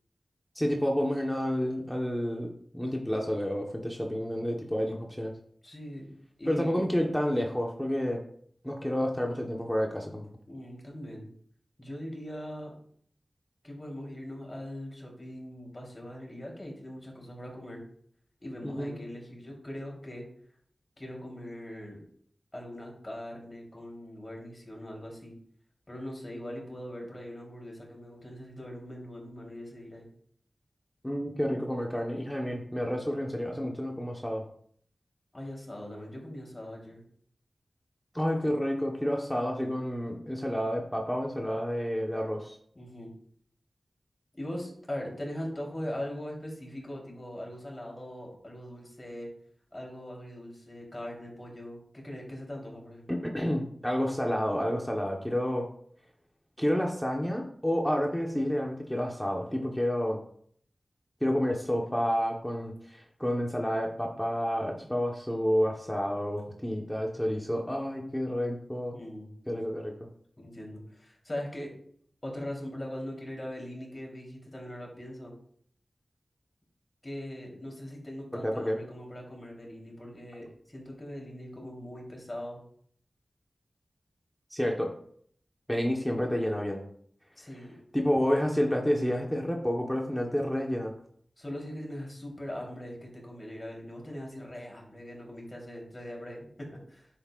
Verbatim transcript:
Sí, tipo, podemos irnos al, al Multiplaza luego, frente a shopping, donde tipo hay más opciones. Sí, Pero tampoco me y quiero ir tan lejos, porque no quiero estar mucho tiempo fuera de casa tampoco. mm, también, yo diría que podemos irnos al shopping Paseo Galería, que ahí tiene muchas cosas para comer. Y vemos ahí que Ujú. elegir. Yo creo que quiero comer alguna carne con guarnición o algo así. Pero no sé, igual y puedo ver por ahí una hamburguesa que me gusta. Necesito ver un menú en mi mano y decidir ahí. Mm, qué rico comer carne. Hija de mí, me resurge en serio. Hace mucho no como asado. Hay asado también. Yo comí asado ayer. Ay, qué rico. Quiero asado así con ensalada de papa o ensalada de, de arroz. Ujú. Y vos, a ver, ¿tenés antojo de algo específico, tipo algo salado, algo dulce, algo agridulce, carne, pollo? ¿Qué crees que se te antoja, por ejemplo? Algo salado, algo salado. Quiero, quiero lasaña o ahora que sí, realmente quiero asado. Tipo, quiero, quiero comer sopa con, con ensalada de papa, chipaguazú, asado, costillita, chorizo. Ay, qué rico. Mm, Qué rico, qué rico. entiendo. ¿Sabes qué? Otra razón por la cual no quiero ir a Bellini, que me dijiste también ahora pienso, que no sé si tengo ¿Por qué? ¿Por tanta hambre qué? como para comer Bellini, porque siento que Bellini es como muy pesado. Cierto. Penny siempre te llena bien. Sí, Tipo, vos ves así el plato y decías, este es re poco, pero al final te rellena. solo si es que tienes súper hambre es que te conviene ir a Bellini. Vos tenés así re hambre que no comiste hace tres días por ahí.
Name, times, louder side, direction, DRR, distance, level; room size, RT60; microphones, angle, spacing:
voice 1, 0.5-5.3 6.5-8.2 8.6-10.3 18.6-19.0 31.0-34.4 38.1-42.6 53.1-55.7 56.6-60.2 61.2-68.9 69.5-69.9 78.4-78.8 84.5-84.9 85.7-86.8 87.9-90.9, equal, 5° left, 0 dB, 1.2 m, -29 dB
voice 2, 5.6-6.1 6.4-6.8 10.5-11.3 11.8-12.7 13.6-17.8 18.4-20.2 21.0-22.0 22.5-25.3 25.9-30.1 35.3-37.0 42.8-43.1 44.4-49.3 49.7-53.2 68.9-69.6 70.4-71.7 72.2-75.3 77.0-82.6 87.4-87.8 91.4-97.1, left 1 dB, 30° left, -1 dB, 3.6 m, -41 dB
9.8 x 8.4 x 2.5 m, 0.62 s
wide cardioid pair, 70°, 0 cm